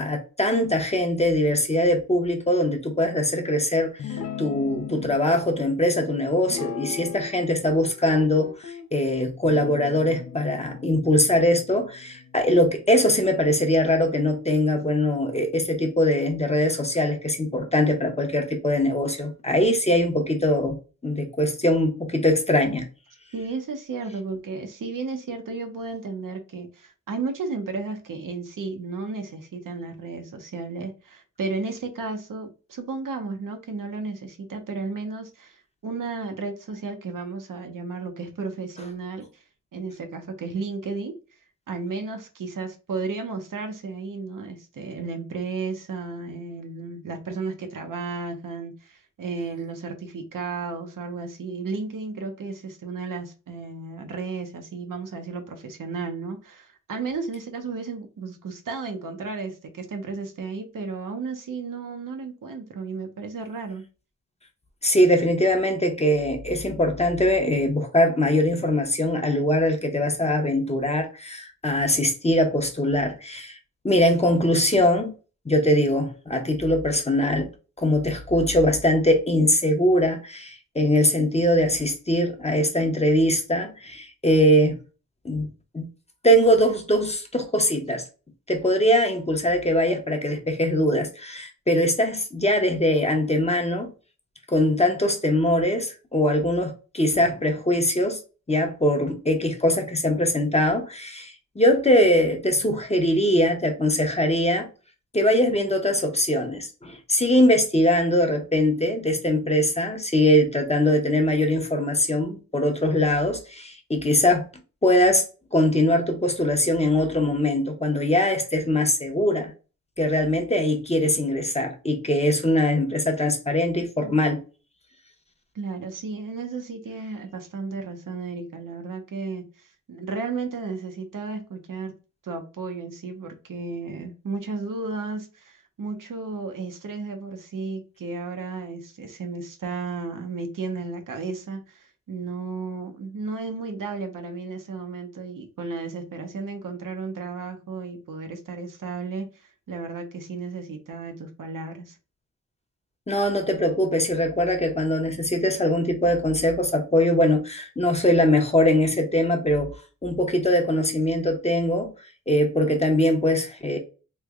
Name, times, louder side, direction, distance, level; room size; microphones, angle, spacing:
voice 1, 0.0-20.8 21.0-22.9 64.8-73.6 73.8-75.1 75.5-77.5 77.8-84.8 85.2-85.5 85.7-85.9 86.2-88.0 88.5-93.9 94.5-98.2 98.5-104.7 105.1-114.4 114.8-115.2 115.5-119.5 120.0-124.4 153.1-159.7 160.0-161.9 162.3-163.8, left 1 dB, 20° left, 0.7 m, -22 dB
Guitar, 4.0-5.2 6.5-7.4 7.7-8.8 9.4-12.9, left 7 dB, 65° left, 0.5 m, -37 dB
voice 2, 23.3-39.4 39.7-41.2 41.7-63.8 125.5-131.9 132.2-152.0, right 4 dB, 90° right, 0.7 m, -33 dB
3.2 x 2.1 x 3.5 m
wide cardioid pair, 105°, 31 cm